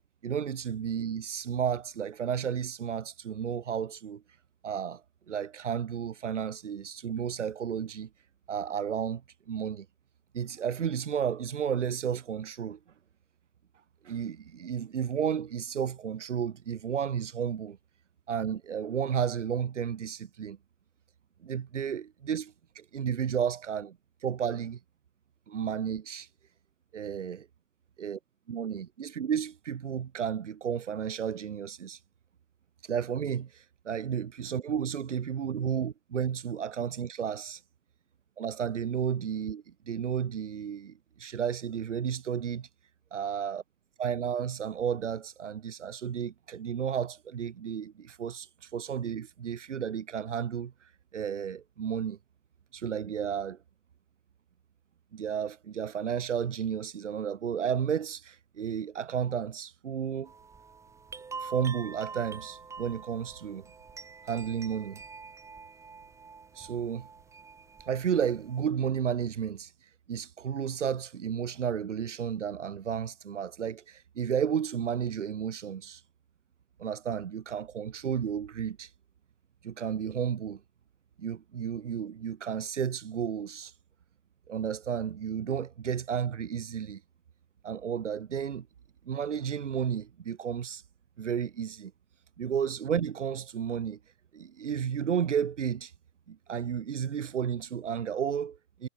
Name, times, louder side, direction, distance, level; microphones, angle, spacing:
voice 1, 0.2-4.2 4.6-5.0 5.3-8.1 8.5-9.2 9.5-9.9 10.3-12.8 14.0-17.8 18.3-20.6 21.4-24.0 24.2-24.8 25.5-26.3 26.9-27.4 28.0-28.2 28.5-32.0 32.9-37.6 38.4-42.7 43.1-43.6 44.0-48.5 48.7-50.7 51.1-52.2 52.7-53.6 55.1-60.3 61.4-63.6 64.3-65.0 66.6-67.1 67.9-69.7 70.1-76.0 76.8-78.9 79.6-80.6 81.2-83.7 84.5-87.0 87.6-88.7 89.1-90.8 91.2-91.9 92.4-94.0 94.3-95.9 96.3-98.9, right 8 dB, 50° right, 3.4 m, -32 dB
sound 1, 60.2-68.7, right 5 dB, 5° right, 7.9 m, -46 dB
figure-of-eight pair, 145°, 46 cm